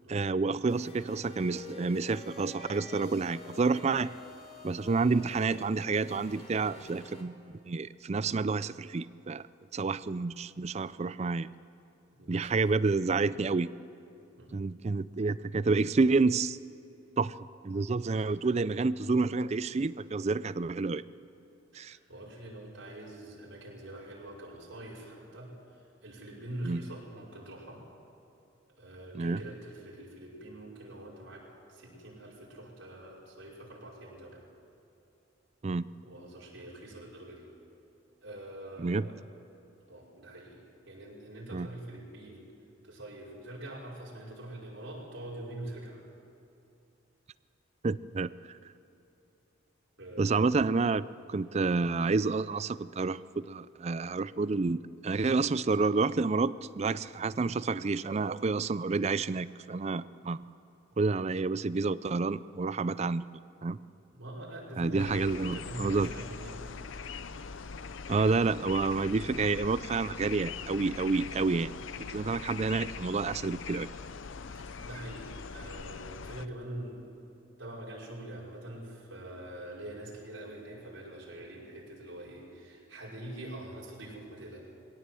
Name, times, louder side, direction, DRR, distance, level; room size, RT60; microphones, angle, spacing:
voice 1, 0.1-4.1 4.6-7.4 7.7-9.4 9.7-11.5 12.3-13.7 14.5-16.6 17.2-17.4 17.6-21.0 21.8-22.0 26.6-26.8 29.1-29.4 35.6-35.8 38.8-39.1 41.5-41.7 47.8-48.6 50.2-60.4 61.0-63.3 63.6-63.8 64.8-66.1 68.1-71.7 72.1-73.9, right 4 dB, 35° right, 16 dB, 0.4 m, -29 dB
sound 1, 0.7-7.2, left 3 dB, 30° left, 2.3 m, -49 dB
voice 2, 12.2-12.5 14.4-14.6 18.2-18.3 21.7-27.8 28.8-34.4 36.0-37.5 38.2-39.2 39.9-42.4 42.8-46.0 50.0-50.8 57.3-57.4 64.1-66.7 72.4-72.5 74.5-77.0 77.6-84.7, right 1 dB, 65° right, -5 dB, 5.4 m, -44 dB
sound 2, 65.0-76.5, left 5 dB, 70° left, 0.6 m, -42 dB
21.0 x 17.0 x 7.7 m, 2.8 s
head